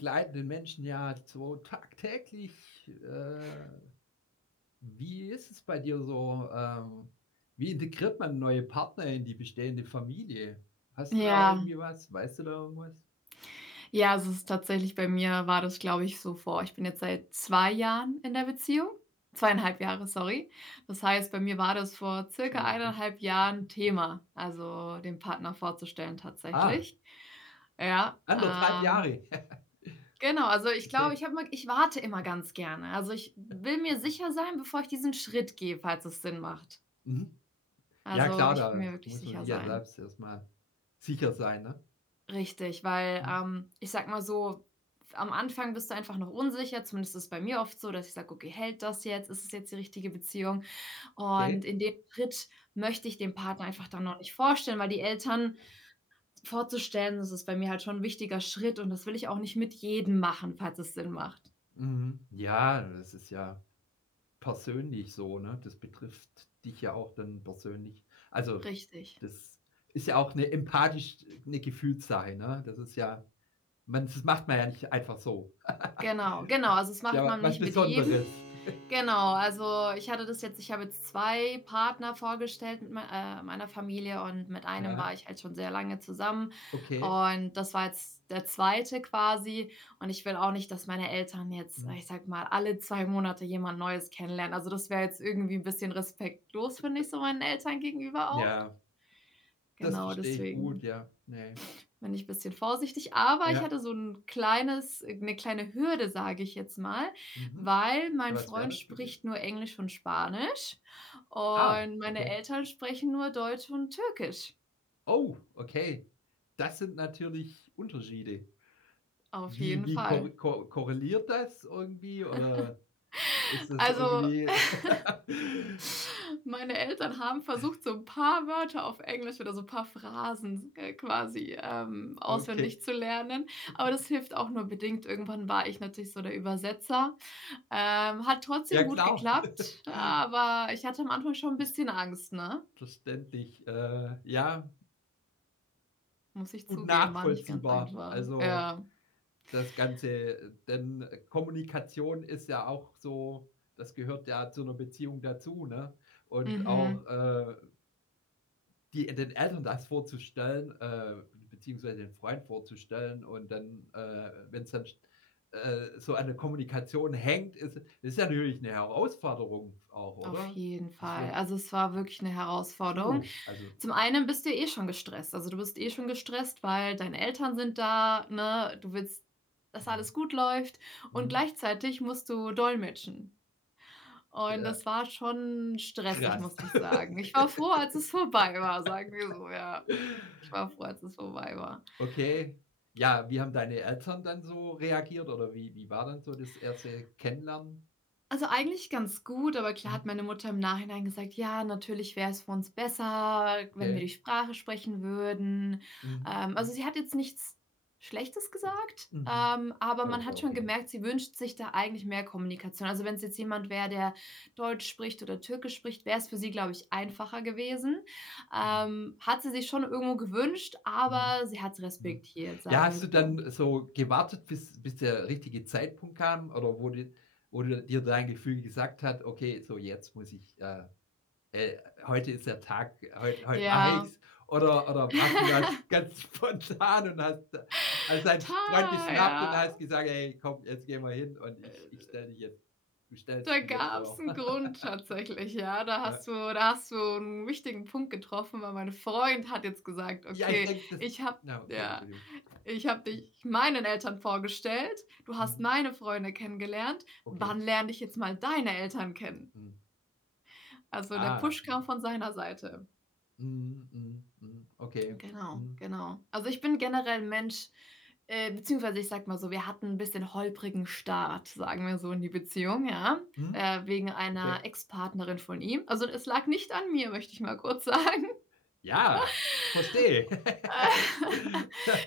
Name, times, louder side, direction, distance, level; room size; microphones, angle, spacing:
voice 1, 0.0-3.8 4.8-7.1 7.6-10.6 11.0-12.9 22.5-22.7 26.5-26.8 28.3-29.4 29.8-30.0 31.0-31.1 37.1-37.3 38.1-40.4 41.0-41.8 43.2-43.3 51.4-51.6 61.8-63.5 64.4-65.7 66.0-66.1 66.6-67.9 68.3-68.6 69.2-69.3 69.9-73.2 73.9-75.9 77.1-78.2 78.7-78.8 84.8-85.1 86.7-87.1 91.8-91.9 98.3-98.7 99.8-101.6 103.5-103.6 107.4-107.7 108.3-109.1 111.6-111.8 112.2-112.3 115.1-116.0 116.6-118.4 119.5-122.7 123.5-124.6 124.9-125.0 125.3-125.9 127.5-127.7 132.3-132.7 138.7-139.2 139.9-140.1 142.8-144.7 146.7-148.6 149.5-153.4 153.8-155.9 156.3-157.6 158.9-164.9 165.5-167.7 168.0-170.6 171.0-171.3 172.9-173.7 179.8-180.1 181.1-181.4 184.5-184.7 186.1-187.1 189.9-190.8 192.0-192.5 192.9-197.8 199.8-200.0 203.8-204.0 206.0-206.7 209.1-209.4 210.0-210.7 218.6-218.8 221.1-221.3 222.0-222.2 222.4-227.1 227.5-230.9 231.5-234.0 234.5-235.6 235.9-237.6 238.1-241.7 242.1-242.5 243.1-244.4 246.0-246.2 250.3-250.8 251.4-252.2 255.4-255.6 257.4-257.5 259.5-259.7 261.1-261.5 263.4-265.2 265.5-265.7 273.4-273.6 274.4-274.5 278.8-279.3 279.7-280.9 281.3-282.0, left 4 dB, 85° left, 0.6 m, -33 dB
voice 2, 11.1-11.7 13.4-19.0 19.3-26.8 27.2-29.0 30.2-36.6 38.1-39.8 42.3-44.6 45.1-55.9 56.4-61.4 68.6-69.2 76.0-78.2 78.9-88.0 88.3-98.5 99.8-100.8 101.6-114.5 119.3-120.3 122.3-122.7 123.1-125.0 125.8-142.6 146.4-148.8 149.5-149.7 156.5-157.0 170.2-179.1 179.7-183.3 183.8-189.8 190.5-192.2 196.5-196.8 198.3-207.3 208.0-223.3 233.5-234.1 235.1-235.8 237.7-239.6 241.6-241.9 243.4-250.7 251.0-251.3 251.7-259.5 260.5-262.8 265.1-273.3 273.5-274.6 274.9-278.3 278.9-280.0 280.7-282.0, left 1 dB, ahead, 0.3 m, -33 dB
Keyboard (musical), 78.0-88.2, right 1 dB, 30° right, 1.0 m, -55 dB
2.7 x 2.5 x 3.7 m
head